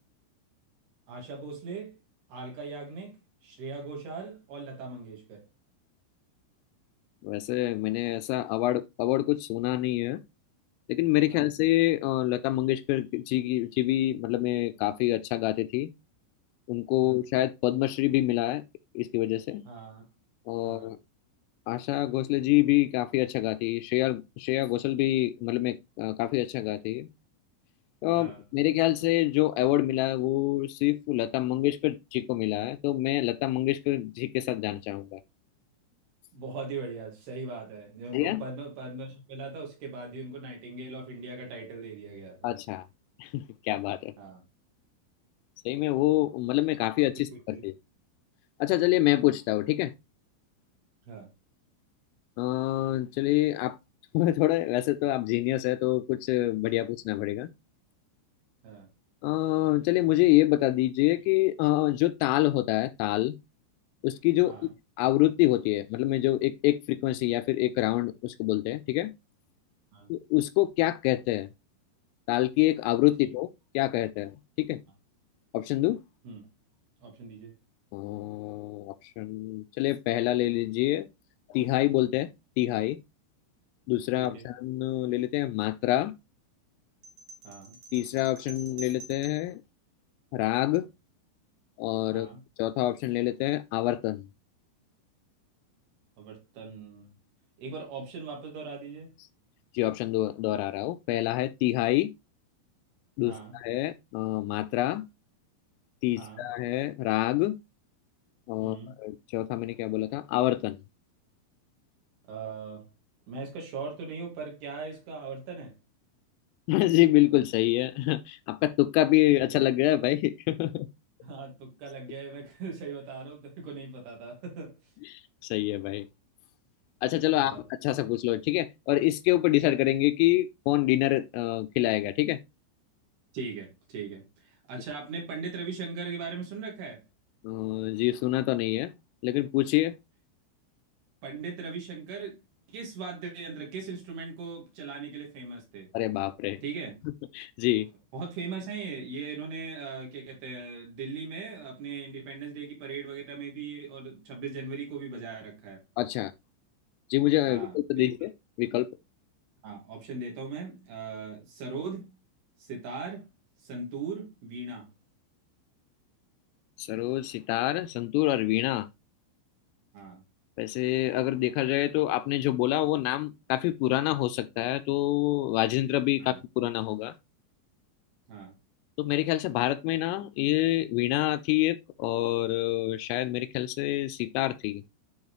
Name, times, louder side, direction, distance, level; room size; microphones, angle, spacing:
voice 1, 1.1-2.0 2.3-3.1 3.4-5.5 11.3-11.5 17.0-17.2 19.6-20.1 20.6-20.9 28.1-28.4 36.3-42.5 44.2-44.4 47.2-47.6 51.1-51.3 58.6-58.9 64.5-64.7 69.9-70.1 73.2-73.3 76.2-76.5 77.0-77.5 84.2-84.5 87.4-87.8 92.1-92.4 96.2-97.1 97.6-99.1 103.3-103.6 106.2-106.5 108.6-109.0 112.3-112.9 113.3-115.8 119.5-119.6 121.2-124.9 127.3-127.7 133.3-137.0 141.2-142.4 142.7-145.9 146.6-146.9 148.1-155.8 157.5-158.1 159.6-162.2 162.6-163.3 163.6-164.9 169.9-170.2 176.2-176.4 178.3-178.5, right 4 dB, 55° right, 3.9 m, -39 dB
voice 2, 7.2-10.2 10.9-15.9 16.7-18.6 19.0-19.6 20.5-21.0 21.7-27.1 28.0-35.2 38.1-38.4 42.4-42.8 43.2-44.1 45.7-47.7 48.6-49.9 52.4-53.8 54.1-57.5 59.2-63.4 64.0-64.5 65.0-69.1 70.1-71.5 72.3-73.5 73.7-74.8 75.5-76.0 77.9-81.1 81.5-82.3 82.6-83.0 83.9-86.1 87.9-89.6 90.3-90.9 91.8-92.3 92.6-94.3 99.8-102.1 103.2-105.1 106.0-107.6 108.5-110.8 116.7-120.9 125.1-125.2 125.5-126.1 127.0-132.4 137.4-138.9 139.2-139.9 145.9-146.6 147.4-147.9 156.0-156.3 157.1-158.3 158.6-158.9 166.8-168.9 170.6-177.1 179.0-184.8, left 16 dB, 85° left, 3.1 m, -26 dB
sound 1, 87.0-89.5, right 1 dB, 80° right, 1.3 m, -46 dB
12.0 x 4.6 x 3.1 m
omnidirectional pair, 6.0 m